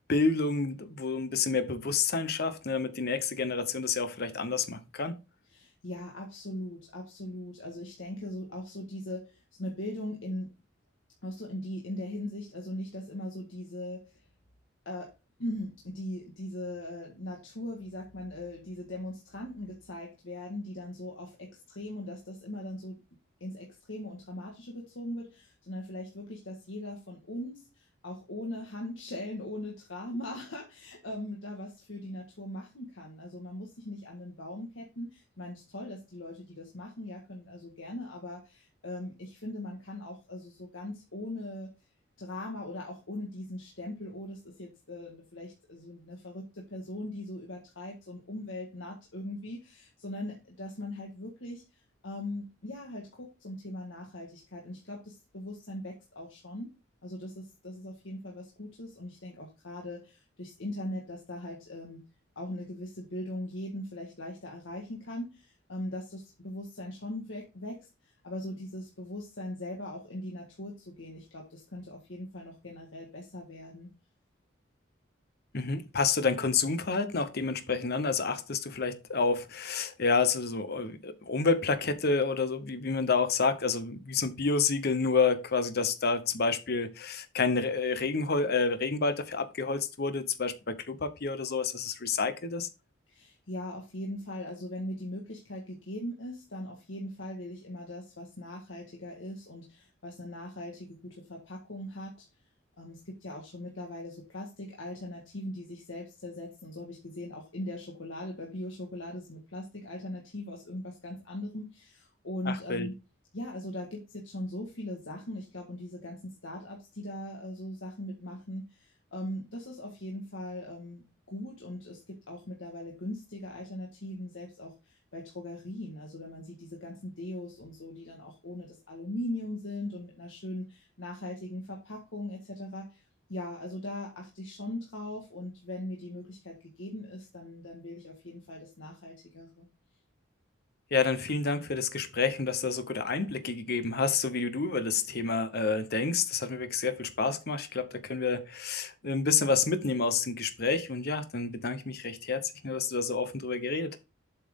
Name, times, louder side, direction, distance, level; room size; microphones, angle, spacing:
voice 1, 0.1-5.1 75.5-92.7 112.5-112.9 140.9-154.0, left 4 dB, 55° left, 1.0 m, -29 dB
voice 2, 5.5-10.5 11.2-14.2 14.8-15.1 15.4-23.0 23.4-41.7 42.2-56.7 57.0-62.0 62.3-73.9 93.1-102.2 102.8-113.0 113.3-133.0 133.3-139.6, left 1 dB, 70° left, 1.7 m, -40 dB
7.8 x 5.8 x 3.7 m
head